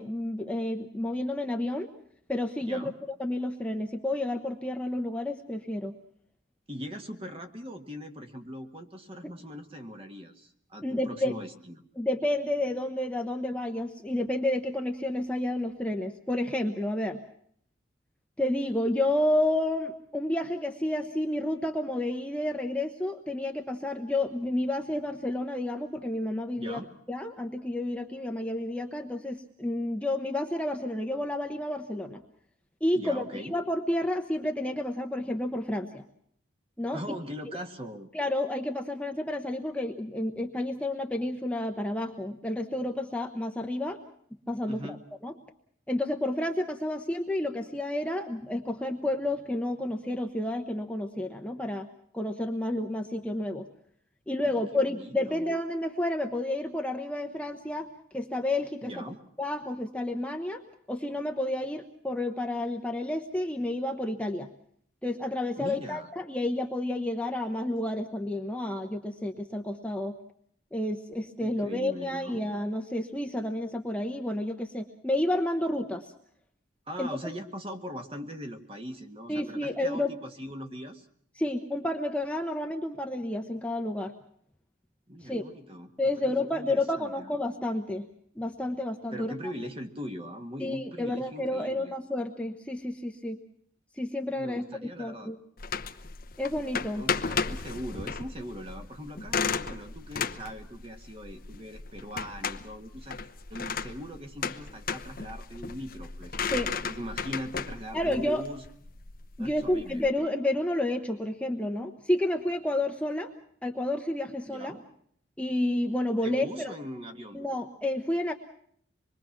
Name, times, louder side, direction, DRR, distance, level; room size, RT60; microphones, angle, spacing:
voice 1, 0.0-1.9 2.3-2.9 3.2-5.9 10.8-11.3 12.0-17.2 18.4-26.8 27.1-32.2 32.8-36.0 36.8-37.0 38.1-44.0 44.5-45.0 45.2-45.3 45.9-51.9 52.1-53.7 54.3-57.9 58.1-58.9 59.4-60.6 60.9-64.5 65.0-70.2 70.7-76.1 77.0-77.1 79.3-80.1 81.4-84.1 85.2-85.4 86.0-88.1 88.4-89.3 90.6-93.4 94.0-95.4 96.4-97.0 97.3-97.5 106.5-106.7 107.9-108.4 109.4-113.3 113.6-114.7 115.4-116.7 117.3-118.3, left 1 dB, 5° left, 3 dB, 1.0 m, -30 dB
voice 2, 2.6-2.9 6.7-11.8 26.6-26.9 32.9-33.5 36.9-38.1 44.7-45.0 54.4-55.6 58.8-59.2 65.6-66.1 71.4-72.4 76.9-81.1 85.1-87.3 89.1-92.0 94.3-95.3 96.9-103.2 103.5-106.4 106.8-108.6 109.4-110.0 114.5-114.8 116.2-117.4, equal, 30° right, 5 dB, 1.8 m, -41 dB
Knarrender Holzboden in Orgel, 95.6-110.1, left 5 dB, 45° left, 0.9 m, -35 dB
26.0 x 22.0 x 6.0 m, 0.65 s
head